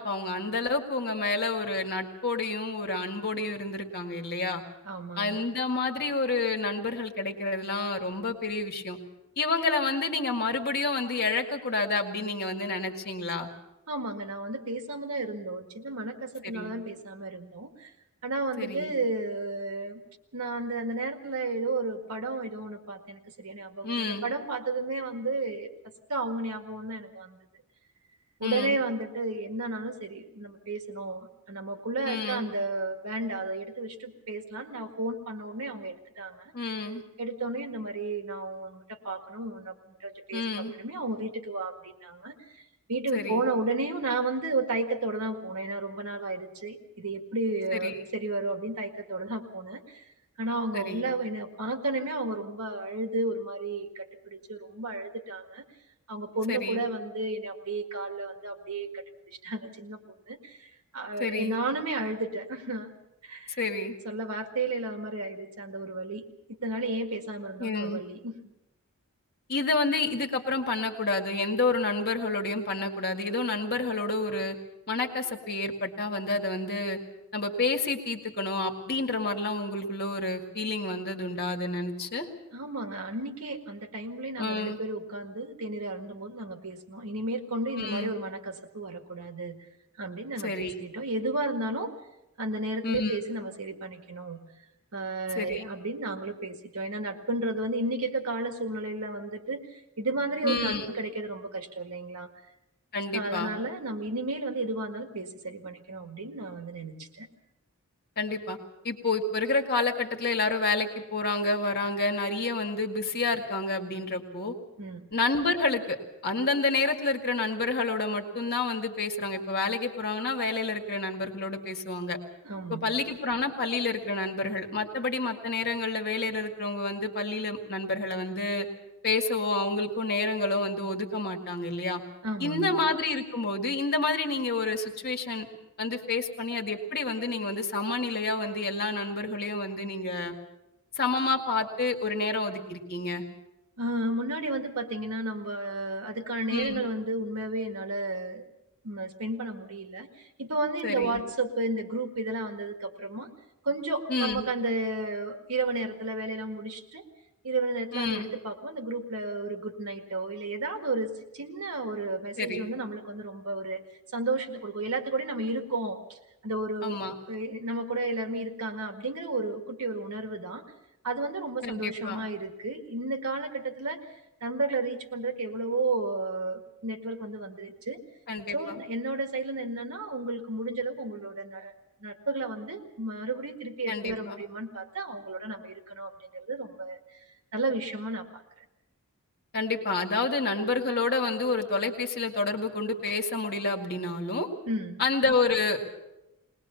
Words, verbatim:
அவங்க அந்த அளவுக்கு உங்க மேல ஒரு நட்போடையும், ஒரு அன்போடையும் இருந்திருக்காங்க இல்லையா? ஆமாங்க. அந்த மாதிரி ஒரு நண்பர்கள் கிடைக்கிறதுலாம் ரொம்ப பெரிய விஷயம். இவங்கள வந்து நீங்க மறுபடியும் வந்து இழக்கக்கூடாது அப்படின்னு நீங்க வந்து நெனச்சீங்களா? ஆமாங்க. நான் வந்து பேசாம தான் இருந்தோம். சின்ன சரி, மனக்கசப்புனால தான் பேசாம இருந்தோம். ஆனா சரி, வந்துட்டு நான் அந்த அந்த நேரத்துல ஏதோ ஒரு படம் ஏதோ ஒண்ணு பார்த்தேன். எனக்கு சரியா ஞாபகம் இல்ல. அந்த ம், படம் பார்த்ததுமே வந்து ஃபர்ஸ்ட்டு அவங்க ஞாபகம் தான் எனக்கு வந்தது. உடனே ம், வந்துட்டு என்னனாலும் சரி நம்ம பேசணும். நமக்குள்ள இருக்க ம், அந்த வேண்டாம். அத எடுத்து வச்சுட்டு பேசலான்னு நான் ஃபோன் பண்ண உடனே அவங்க எடுத்துட்டாங்க. ம், எடுத்தோனே இந்த மாரி நான் உன்கிட்ட பார்க்கணும். நான் உன்கிட்ட வச்சு பேசணும் ம். அப்படின்னோனே, அவங்க வீட்டுக்கு வா அப்படின்னாங்க. வீட்டுக்கு சரி, போன உடனேயும் நான் வந்து ஒரு தயக்கத்தோட தான் போனேன். ஏன்னா ரொம்ப நாள் ஆயிடுச்சு. இது எப்படி சரி, அஹ், சரி வரும் அப்படின்னு தயக்கத்தோட தான் போனேன். ஆனா அவங்க சரி. உள்ள என்ன பார்த்தோனயுமே அவங்க ரொம்ப அழுது ஒரு மாரி கட்டிப்பிடிச்சு ரொம்ப அழுதுட்டாங்க. அவங்க பொண்ணு சரி, கூட வந்து என்ன அப்படியே கால்ல வந்து அப்படியே கட்டிப்பிடிச்சுட்டாங்க சின்ன பொண்ணு. அ சரி, நானுமே அழுதுட்டேன். சரி. சொல்ல வார்த்தைகளே இல்லாத மாரி ஆயிடுச்சு அந்த ஒரு வலி. இத்தன நாள் ஏன் பேசாம இருந்தோம்னு ஒரு ம். வலி. இது வந்து இதுக்கப்புறம் பண்ணக்கூடாது. எந்த ஒரு நண்பர்களோடையும் பண்ணக்கூடாது. ஏதோ நண்பர்களோட ஒரு மனக்கசப்பு ஏற்பட்டா வந்து அத வந்து நம்ப பேசி தீர்த்துக்கணும். அப்டின்ற மாரிலாம் உங்களுக்குள்ள ஒரு ஃபீலிங் வந்ததுண்டா அத நெனச்சு? ஆமாங்க. அன்னைக்கே அந்த டைம்லயே நாங்க ரெண்டு ம், பேரும் உட்கார்ந்து தேநீர் அருந்தும்போது நாங்க பேசினோம். இனி மேற்கொண்டு இந்த மாரி ம். ஒரு மனக்கசப்பு வரக்கூடாது அப்படின்னு நாங்க சரி. பேசிக்கிட்டோம். எதுவா இருந்தாலும் அந்த நேரத்திலேயே ம். பேசி நம்ம சரி பண்ணிக்கணும். ஆ சரி. அப்படின்னு நாங்களும் பேசிட்டோம். ஏன்னா நட்புன்றது வந்து இன்னைக்கு இருக்க கால சூழ்நிலையில வந்துட்டு, இது மாதிரி ஒரு ம். நட்பு கிடைக்கிறது ரொம்ப கஷ்டம் இல்லைங்களா? ஸோ கண்டிப்பா. அதனால நம்ம இனிமேல் வந்து எதுவா இருந்தாலும் பேசி சரி பண்ணிக்கணும் அப்படின்னு நான் வந்து நெனச்சுட்டேன். கண்டிப்பா. இப்போ இப்ப இருக்கிற காலகட்டத்தில எல்லாரும் வேலைக்கு போறாங்க, வராங்க. நெறைய வந்து பிஸியா இருக்காங்க அப்டின்றப்போ, ம். நண்பர்களுக்கு அந்தந்த நேரத்தில இருக்கிற நண்பர்களோட மட்டும் தான் வந்து பேசுறாங்க. இப்ப வேலைக்கு போறாங்கன்னா, வேலையில இருக்கிற நண்பர்களோட பேசுவாங்க. இப்ப ஆமா. பள்ளிக்கு போறாங்கன்னா, பள்ளியில இருக்கிற நண்பர்கள். மத்தபடி மத்த நேரங்கள்ல வேலையில இருக்கிறவங்க வந்து பள்ளியில நண்பர்கள வந்து பேசவோ, அவங்களுக்கும் நேரங்களோ வந்து ஒதுக்க மாட்டாங்க இல்லையா? இந்த ஆமாங்க. மாதிரி இருக்கும்போது, இந்த மாதிரி நீங்க ஒரு சிச்சுவேஷன் வந்து ஃபேஸ் பண்ணி, அது எப்படி வந்து நீங்க வந்து சமநிலையா வந்து எல்லா நண்பர்களையும் வந்து நீங்க சமமா பார்த்து ஒரு நேரம் ஒதுக்கியிருக்கீங்க? ஆ முன்னாடி வந்து பார்த்தீங்கன்னா, நம்ப அதுக்கான ம். நேரங்கள் வந்து உண்மையாவே என்னால ம் ஸ்பெண்ட் பண்ண முடியல. இப்ப வந்து இந்த சரி. WhatsApp, இந்த குரூப் இதெல்லாம் வந்ததுக்கு அப்புறமா, கொஞ்சம் ம். நமக்கு அந்த இரவு நேரத்தில வேலையெல்லாம் முடிச்சுட்டு, இரவு நேரத்தில அத ம். எடுத்து பார்க்கும்போது, அந்த குரூப்ல ஒரு குட் நைட்டோ, இல்ல ஏதாவது ஒரு சி சின்ன ஒரு மெசேஜ் சரி. வந்து நம்மளுக்கு வந்து ரொம்ப ஒரு சந்தோஷத்த குடுக்கும். எல்லாத்து கூடயும் நம்ம இருக்கோம். அந்த ஒரு ஆமா. எ நம்ம கூட எல்லாருமே இருக்காங்க அப்படிங்கிற ஒரு குட்டி ஒரு உணர்வு தான். அது வந்து ரொம்ப கண்டிப்பா. சந்தோஷமா இருக்கு. இந்த காலகட்டத்தில நண்பர்கள ரீச் பண்றதுக்கு எவ்வளவோ நெட்வொர்க் வந்து வந்துருச்சு. ஸோ கண்டிப்பா. என்னோட சைட்லருந்து என்னன்னா, உங்களுக்கு முடிஞ்ச அளவுக்கு உங்களோட ந நட்புகள வந்து மறுபடியும் திருப்பி எடுத்துட்டு வர கண்டிப்பா. முடியுமான்னு பார்த்து, அவங்களோட நம்ம இருக்கணும் அப்படிங்கிறது ரொம்ப நல்ல விஷயமா நான் பார்க்குறேன். கண்டிப்பா. அதாவது நண்பர்களோட வந்து ஒரு தொலைபேசியில தொடர்பு கொண்டு பேச முடியல அப்படின்னாலும், ம். அந்த ஒரு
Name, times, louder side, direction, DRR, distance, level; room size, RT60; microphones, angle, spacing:
voice 1, 0.0-4.6 5.2-9.0 9.4-13.5 16.4-16.7 18.6-18.9 23.8-24.2 28.4-28.8 32.0-32.4 36.5-37.0 40.3-40.7 43.1-43.4 47.7-48.0 50.7-51.0 56.5-56.8 61.2-61.6 63.6-64.0 67.6-68.0 69.5-74.6 74.9-77.0 77.3-82.3 84.4-84.8 87.7-88.1 90.4-90.7 92.8-93.2 95.4-95.6 100.4-100.9 102.9-103.5 108.2-108.6 108.8-114.5 115.1-116.0 116.2-122.2 122.7-128.7 129.0-132.0 132.4-135.5 135.8-140.3 141.0-143.2 146.5-146.8 150.8-151.2 154.1-154.5 157.9-158.3 162.4-162.7 166.8-167.1 171.6-172.2 178.3-178.8 183.9-184.4 189.5-194.5 195.0-195.8, left 3 dB, 45° left, 3 dB, 2.1 m, -29 dB
voice 2, 4.9-5.5 13.9-17.9 18.2-20.0 20.3-25.7 26.1-27.4 28.4-36.5 37.2-42.6 42.9-50.0 50.4-55.6 56.1-60.0 60.3-62.9 63.2-63.6 64.0-66.2 66.6-68.4 82.5-89.6 90.0-91.9 92.4-94.4 94.9-102.3 103.1-107.3 114.8-115.1 122.4-122.9 132.2-132.8 143.8-148.4 148.8-153.3 153.6-157.0 157.4-163.8 164.1-166.2 166.4-167.0 167.3-170.6 171.0-174.0 174.4-178.0 178.5-181.7 182.0-187.2 187.5-188.4 194.7-195.0, right 2 dB, 85° right, 6 dB, 1.9 m, -32 dB
21.5 x 20.0 x 7.0 m, 0.94 s
head